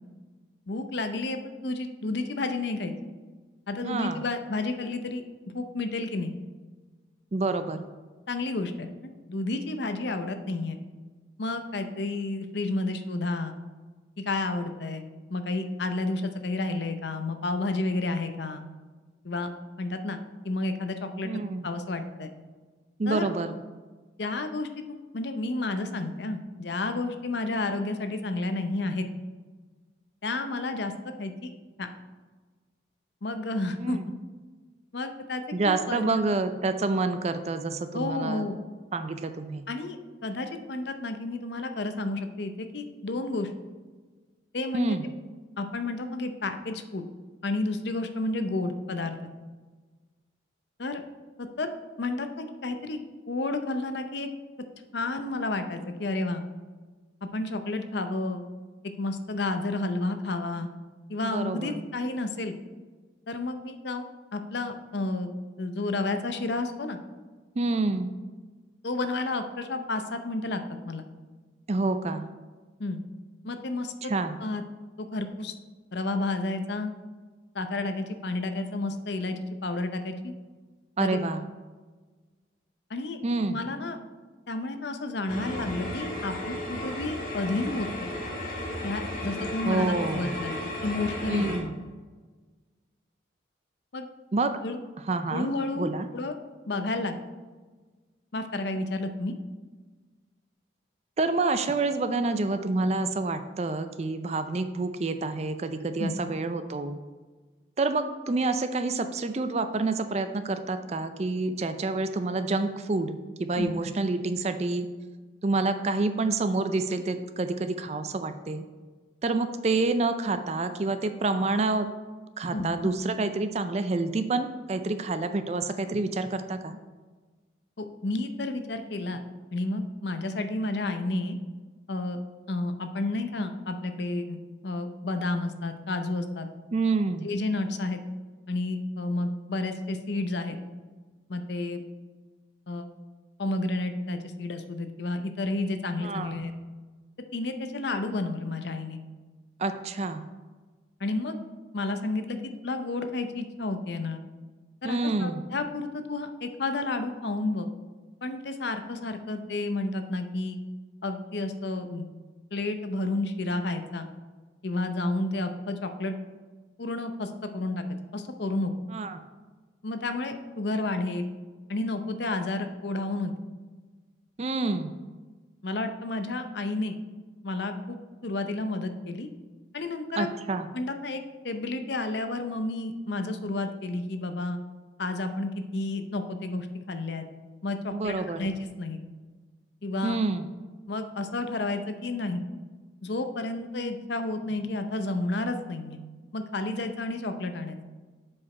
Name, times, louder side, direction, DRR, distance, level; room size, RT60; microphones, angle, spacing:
voice 1, 0.7-2.9 3.7-5.2 5.5-6.3 8.3-10.8 11.4-13.6 14.2-15.0 15.3-18.6 19.2-19.5 19.8-20.2 20.4-21.3 21.6-22.3 23.1-23.3 24.2-29.0 30.2-30.9 31.2-31.5 31.8-31.9 33.2-34.0 34.9-36.2 37.9-38.6 39.7-43.5 44.5-45.0 45.6-47.1 47.4-49.3 50.8-51.0 51.4-51.7 52.0-54.3 54.9-56.4 57.3-58.4 59.0-60.7 61.1-62.5 63.3-65.3 65.6-67.0 68.8-71.0 72.8-73.0 73.4-73.9 74.4-74.6 75.0-75.5 75.9-76.9 77.5-80.3 81.0-81.2 82.9-83.2 83.5-84.0 84.5-88.1 88.8-90.5 90.8-91.7 93.9-94.1 94.6-94.8 95.3-96.4 96.7-97.2 98.3-99.3 106.0-106.2 113.6-113.7 122.5-122.9 127.8-129.2 129.5-131.4 131.9-132.2 132.5-134.4 134.6-136.5 137.2-138.0 138.5-140.6 141.3-141.8 142.7-142.9 143.4-146.5 147.3-149.0 151.0-151.4 151.7-154.2 154.8-157.7 158.2-160.6 161.0-162.1 162.5-164.1 164.6-166.2 166.8-168.7 169.8-171.3 171.7-173.3 175.6-177.0 177.4-178.0 178.2-179.3 179.7-180.3 180.7-184.6 185.0-187.3 187.6-189.0 189.8-190.2 190.9-192.4 193.0-196.0 196.3-197.8, left 2 dB, 60° left, 8 dB, 0.6 m, -31 dB
voice 2, 3.8-4.2 7.3-7.9 21.2-21.7 23.0-23.5 33.8-34.1 35.5-38.4 38.9-39.7 44.7-45.0 61.2-61.9 67.6-68.1 71.7-72.3 74.0-74.4 81.0-81.4 83.2-83.7 89.7-90.4 91.3-91.7 94.3-94.5 95.1-95.5 95.8-96.1 101.2-107.0 107.8-113.1 113.4-114.9 115.4-118.6 119.2-121.9 122.4-126.8 136.7-137.3 146.0-146.4 149.6-150.2 154.8-155.4 168.9-169.2 174.4-174.9 180.2-180.7 187.9-188.5 190.0-190.5, right 3 dB, 35° right, 9 dB, 0.4 m, -28 dB
sound 1, 85.3-91.6, left 1 dB, 45° left, 1.6 m, -34 dB
7.4 x 4.9 x 4.3 m, 1.3 s
head